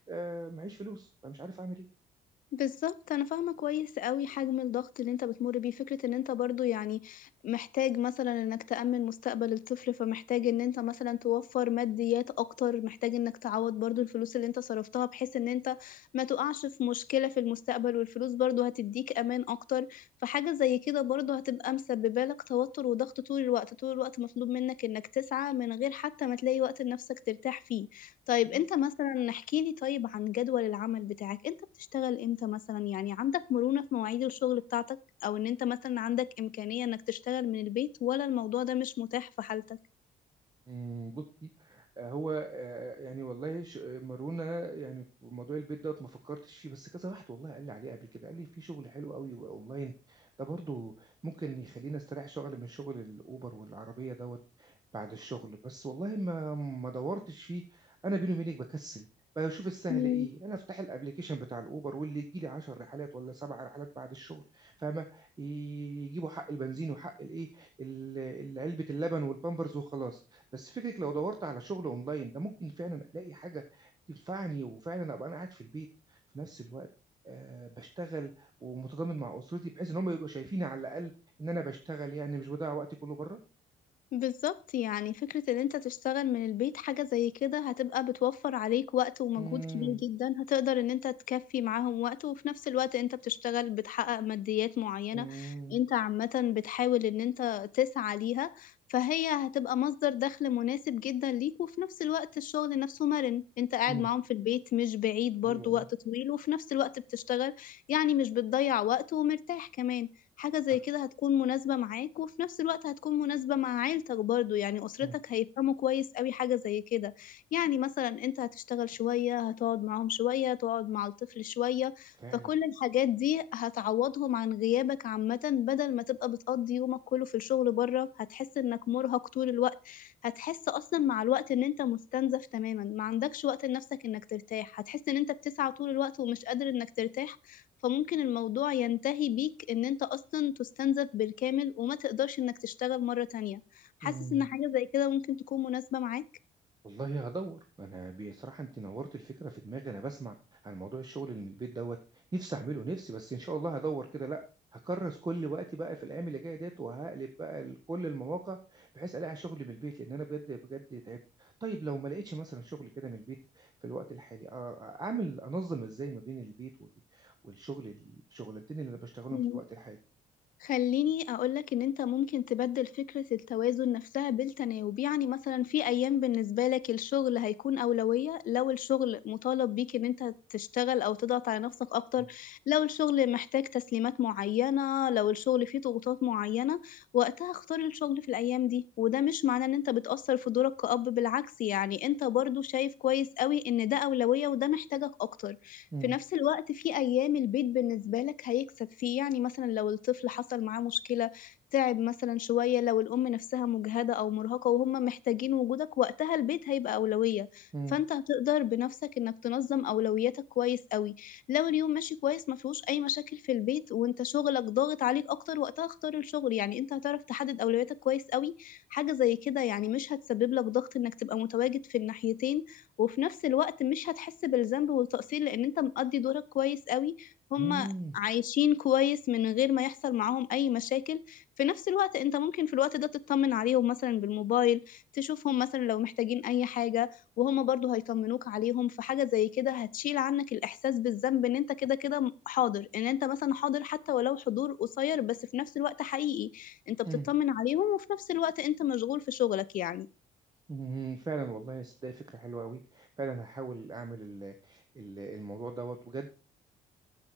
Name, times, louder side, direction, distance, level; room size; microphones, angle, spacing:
voice 1, 0.0-1.8 28.5-28.6 40.7-59.1 59.3-76.9 77.2-81.1 81.4-83.4 89.4-90.0 95.1-95.8 103.9-104.1 105.4-105.8 115.0-115.1 122.2-122.5 144.0-144.5 146.8-154.4 154.7-170.0 195.9-196.1 207.7-208.0 227.6-228.1 247.0-247.3 250.7-256.3, right 3 dB, 25° right, 1.1 m, -39 dB
voice 2, 2.5-31.6 31.9-39.6 59.9-60.3 84.1-110.1 110.4-143.6 144.0-146.2 169.3-169.6 170.6-250.1, left 12 dB, 60° left, 0.6 m, -30 dB
9.5 x 7.6 x 4.7 m
cardioid pair, 105°, 15 cm